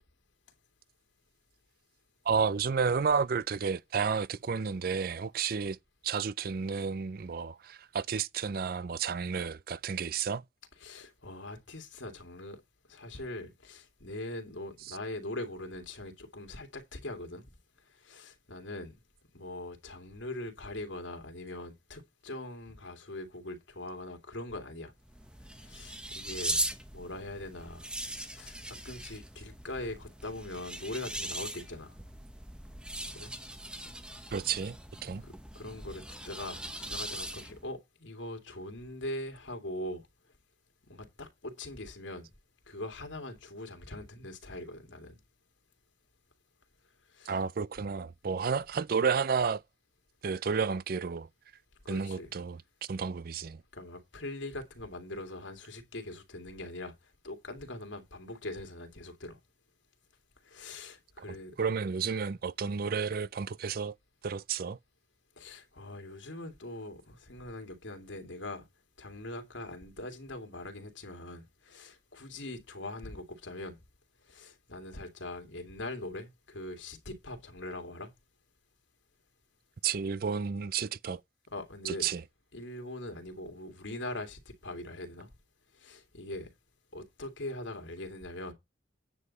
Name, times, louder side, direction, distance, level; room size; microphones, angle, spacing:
voice 1, 2.3-5.8 6.0-10.4 14.9-15.0 34.3-34.8 35.0-35.2 47.3-49.6 50.2-51.3 51.9-52.6 52.9-53.6 61.6-63.9 64.2-64.8 79.8-81.2 81.8-82.2, right 6 dB, 50° right, 0.4 m, -31 dB
voice 2, 10.8-12.6 12.9-17.5 17.9-18.9 19.3-24.9 25.4-26.6 26.9-27.9 28.2-32.0 33.1-33.3 35.2-40.1 40.9-42.3 42.7-45.2 47.1-47.4 51.8-52.3 53.7-56.9 57.2-59.4 60.4-61.6 65.4-68.6 69.0-73.8 74.2-78.1 81.5-82.1 82.5-85.3 85.7-86.5 86.9-88.5, left 1 dB, 85° left, 2.7 m, -42 dB
sound 1, 25.0-37.7, right 1 dB, 5° right, 0.9 m, -40 dB
9.9 x 7.2 x 4.2 m
head